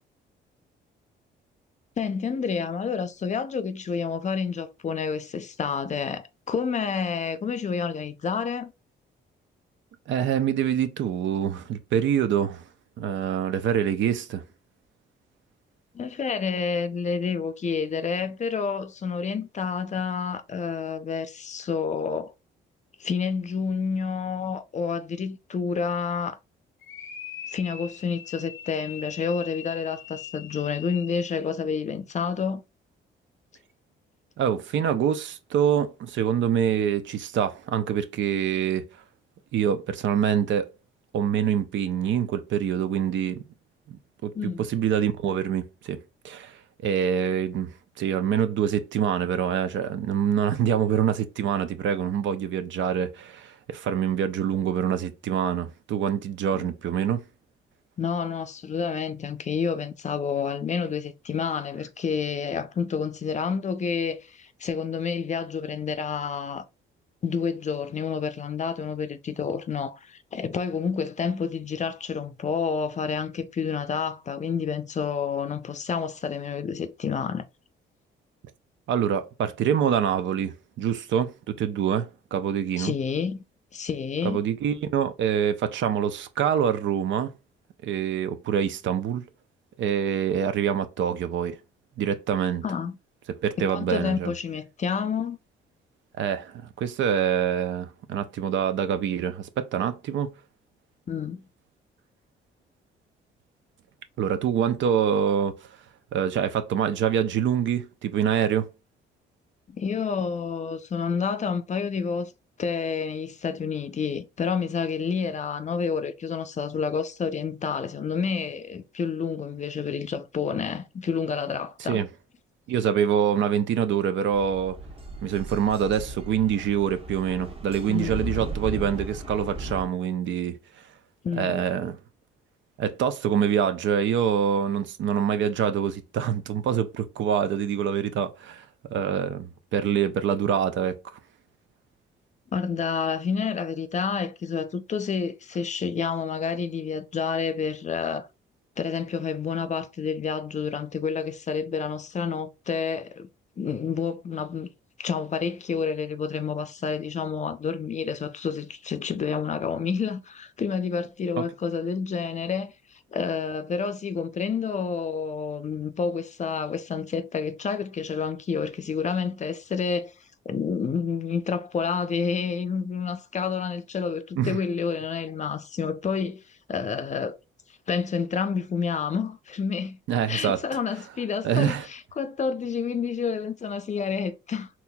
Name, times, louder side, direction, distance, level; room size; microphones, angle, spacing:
voice 1, 2.0-8.7 15.9-22.3 23.0-26.4 27.5-32.6 44.3-44.7 56.5-56.6 58.0-66.6 67.2-77.4 82.8-83.4 83.7-84.4 92.6-93.0 93.6-95.4 101.1-101.5 109.7-112.3 112.6-122.1 127.9-128.2 131.2-131.6 142.5-148.3 148.8-153.3 153.6-154.7 155.0-162.7 163.1-170.1 170.5-176.4 176.7-177.4 177.9-180.0 180.3-184.7, left 6 dB, 35° left, 0.5 m, -29 dB
voice 2, 10.1-12.6 13.0-14.4 34.4-38.9 39.5-40.7 41.1-43.4 43.9-46.0 46.2-46.6 46.8-57.2 78.9-82.9 84.2-87.3 87.8-89.3 89.8-91.6 92.0-92.6 93.4-94.3 96.2-100.3 104.2-105.5 106.1-108.7 121.9-122.1 122.7-124.8 125.2-130.6 131.3-132.0 132.8-138.6 138.9-141.0 174.4-174.6 180.1-180.6 181.4-181.9, right 8 dB, 70° right, 0.6 m, -25 dB
calling whistle, 26.8-31.5, left 9 dB, 80° left, 0.6 m, -41 dB
sound 1, 124.3-129.9, right 2 dB, 30° right, 0.9 m, -36 dB
4.1 x 2.9 x 2.3 m
cardioid pair, 90°, 20 cm